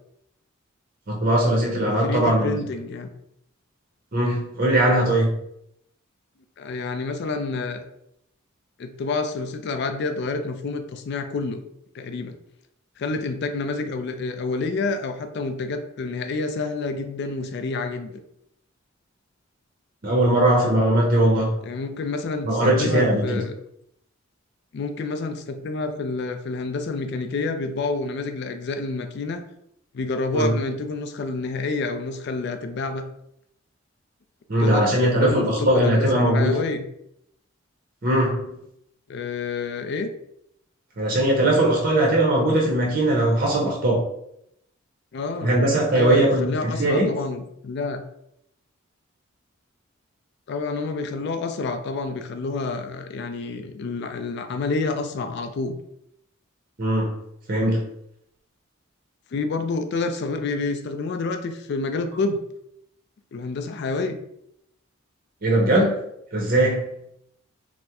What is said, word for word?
مقناص ونسيج الانهار ثري دي طبعا. printing يعني. امم قول لي عنها طيب. يعني مثلا الطباعة الثلاثية الأبعاد دي غيرت مفهوم التصنيع كله تقريبا، خلت إنتاج نماذج أول- أولية أو حتى منتجات نهائية سهلة جدا وسريعة جدا. اول مره اعرف المعلومات دي والله. يعني ممكن مثلا ما قريتش تستخدمها فيها قبل كده. في ممكن مثلا تستخدمها في ال- في الهندسة الميكانيكية، بيطبعوا نماذج لأجزاء الماكينة بيجربوها قبل ما امم ينتجوا النسخة النهائية أو النسخة اللي هتتباع بقى. امم ده تقدر علشان يتلافوا تستخدمهم في الاخطاء طب اللي الهندسة هتبقى موجوده. الحيوية. امم آه إيه؟ علشان يتلافوا الاخطاء اللي هتبقى موجوده في الماكينه لو حصل اخطاء. آه الهندسه أيوه، الحيويه كنت بتخليها فيها أسرع ايه؟ طبعا وبتخليها. طبعا هما بيخلوها أسرع طبعا، بيخلوها يعني الع- العملية أسرع على طول. امم فهمت. في برضه تقدر تستخدم- بي- بيستخدموها دلوقتي في مجال الطب والهندسة الحيوية. ايه ده بجد؟ ازاي؟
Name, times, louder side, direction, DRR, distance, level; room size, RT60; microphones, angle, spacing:
voice 1, 1.1-2.6 4.1-5.3 20.0-21.5 22.4-23.4 30.3-30.5 34.5-36.5 38.0-38.5 41.0-44.0 45.4-47.1 56.8-57.1 57.5-57.9 65.4-66.0 66.3-66.9, right 1 dB, 45° right, -1 dB, 0.6 m, -20 dB
voice 2, 2.0-3.1 6.6-7.8 8.8-11.6 11.9-12.4 13.0-18.1 21.6-23.5 24.7-29.4 29.9-33.0 34.6-36.8 39.1-40.1 45.1-45.5 45.9-48.0 50.5-55.8 59.3-62.4 63.3-64.2, left 3 dB, 55° left, 7 dB, 0.3 m, -28 dB
3.4 x 2.0 x 2.8 m, 0.76 s
head